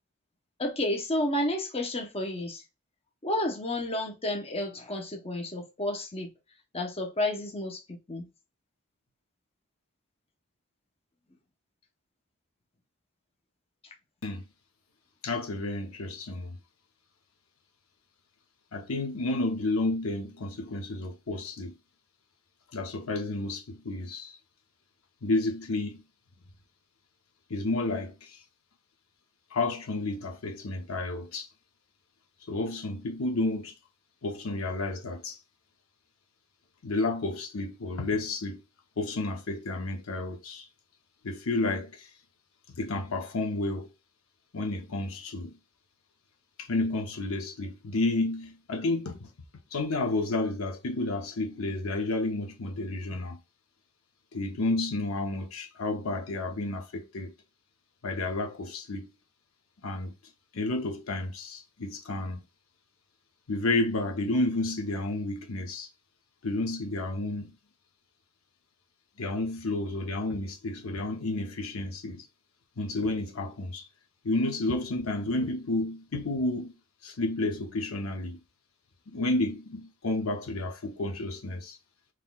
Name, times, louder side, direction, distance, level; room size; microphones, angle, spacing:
voice 1, 0.6-2.6 3.2-6.3 6.7-8.3, left 1 dB, 30° left, 0.9 m, -31 dB
voice 2, 15.2-16.6 18.7-21.7 22.7-24.3 25.2-26.0 27.5-28.4 29.5-31.5 32.5-33.7 34.2-35.4 36.8-38.6 39.0-40.7 41.2-42.1 42.8-43.9 44.5-45.6 46.6-49.3 49.7-53.4 54.3-57.3 58.0-59.1 59.8-60.1 60.5-62.4 63.5-65.9 66.4-67.5 69.2-72.2 72.8-73.9 74.2-76.7 77.0-78.4 79.1-81.8, left 2 dB, 85° left, 0.8 m, -31 dB
3.7 x 3.0 x 2.3 m
head